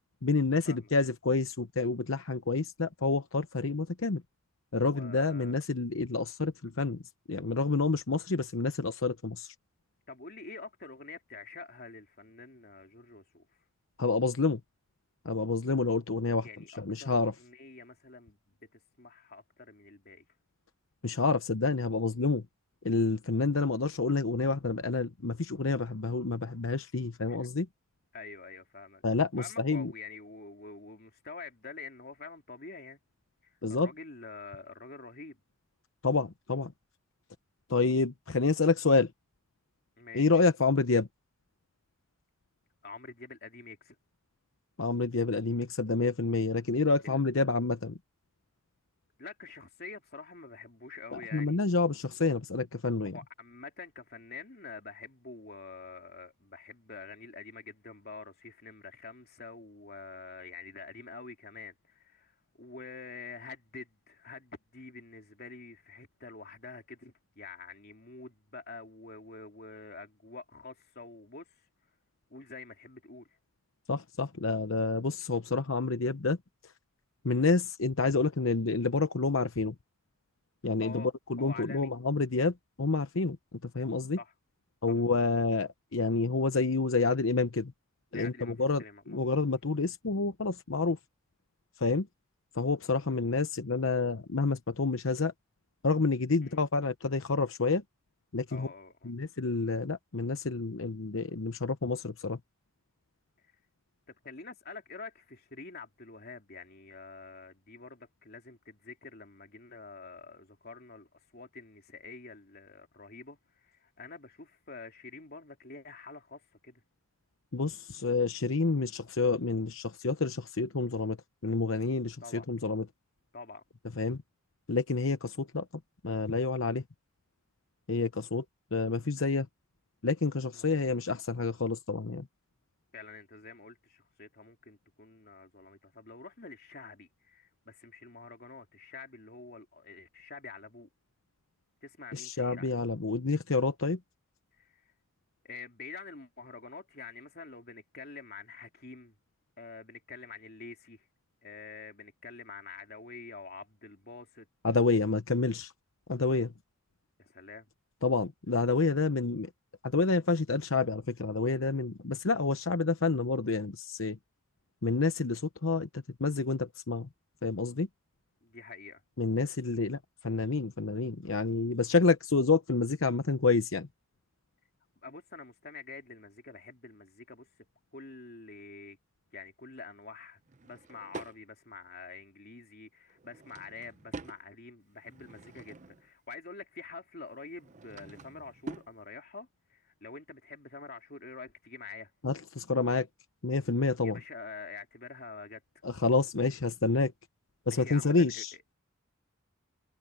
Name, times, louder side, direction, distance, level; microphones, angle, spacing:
voice 1, 0.2-4.2 4.7-7.0 7.3-9.5 14.0-14.6 15.2-16.5 16.8-17.3 21.0-22.4 22.8-27.7 29.0-29.9 33.6-33.9 36.0-36.7 37.7-39.1 40.1-41.1 44.8-48.0 51.1-53.2 73.9-76.4 77.2-79.7 80.6-83.4 83.7-84.2 84.8-87.7 88.1-91.0 91.8-92.1 92.5-95.3 95.8-97.8 98.3-98.7 99.0-102.4 117.5-121.2 121.4-122.8 124.0-124.2 124.7-125.7 126.0-126.8 127.9-128.4 128.7-129.5 130.0-132.3 142.1-144.0 154.6-155.7 156.1-156.5 158.0-159.5 159.8-164.2 164.8-167.1 167.4-167.9 169.2-170.0 170.2-173.9 192.2-193.1 193.4-194.2 195.8-197.1 197.7-198.5, left 4 dB, 80° left, 0.9 m, -28 dB
voice 2, 4.8-5.6 10.1-13.5 16.4-20.2 27.3-27.5 28.1-29.0 29.4-33.0 33.4-35.4 40.0-40.4 42.8-44.0 47.0-47.2 49.2-51.7 53.1-71.6 72.3-73.3 80.8-81.1 81.4-81.9 84.2-84.3 84.9-85.0 88.1-89.4 96.4-96.6 98.5-99.1 104.1-116.8 122.2-122.4 123.3-123.6 130.5-130.9 132.9-140.9 141.8-142.7 144.6-144.8 145.4-149.1 149.6-151.1 151.4-154.5 157.2-157.7 168.4-169.0 175.0-177.5 177.9-179.0 179.3-192.1 194.0-195.6 197.7-198.7, left 4 dB, 50° left, 3.1 m, -47 dB
Drawer open or close / Wood, 180.4-181.4 183.1-184.4 184.9-186.1 187.4-188.9, right 3 dB, 40° right, 0.8 m, -46 dB
head